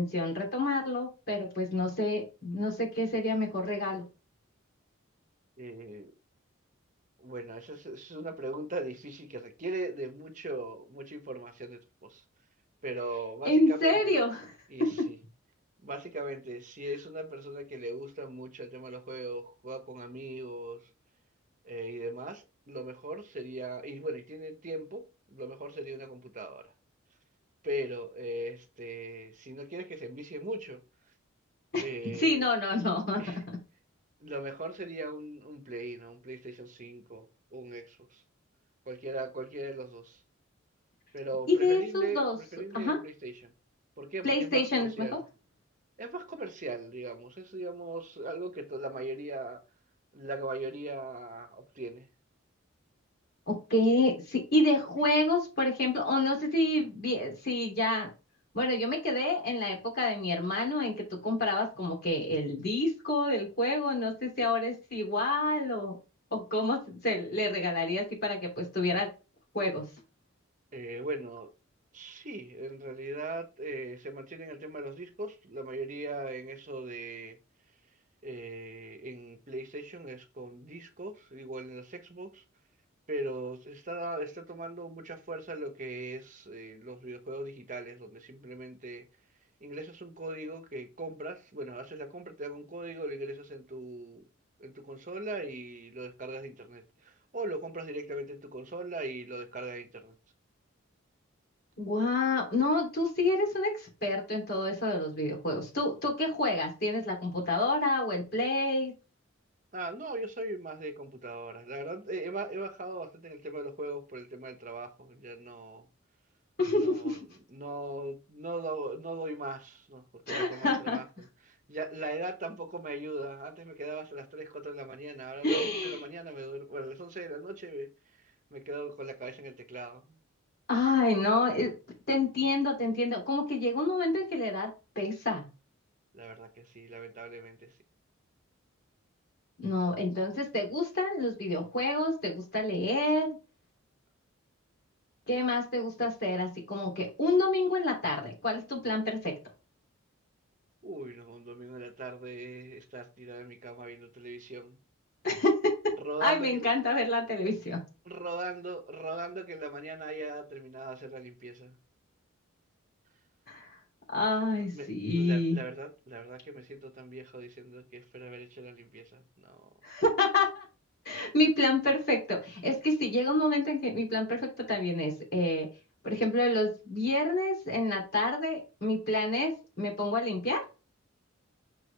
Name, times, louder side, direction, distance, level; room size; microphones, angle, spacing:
voice 1, 0.0-4.0 13.4-14.5 31.7-31.8 32.2-33.2 41.5-42.4 42.7-43.0 44.2-45.2 53.5-58.1 58.5-66.0 66.3-69.1 69.5-69.9 101.8-108.9 116.6-117.2 120.3-121.0 125.4-126.0 130.7-131.7 132.1-134.7 134.9-135.4 139.6-143.4 145.3-149.3 155.2-155.9 156.2-157.8 163.5-163.7 164.1-165.6 169.8-170.6 171.0-175.7 176.0-180.6, left 2 dB, 50° left, 3.1 m, -28 dB
voice 2, 5.6-6.1 7.2-12.2 12.8-14.2 14.7-15.2 15.8-20.9 21.6-25.1 25.3-26.6 27.6-30.8 31.8-32.5 33.2-33.4 34.2-37.2 37.5-38.2 38.9-40.2 41.1-43.5 44.0-45.2 46.0-49.6 50.1-52.1 70.7-71.5 71.9-77.4 78.2-82.4 83.1-89.0 89.6-94.2 94.6-100.1 109.7-115.9 116.7-127.9 128.5-130.2 136.1-137.7 150.8-154.8 156.0-156.7 158.0-161.8 164.6-169.7, right 2 dB, 35° right, 0.9 m, -39 dB
6.2 x 4.8 x 3.3 m
head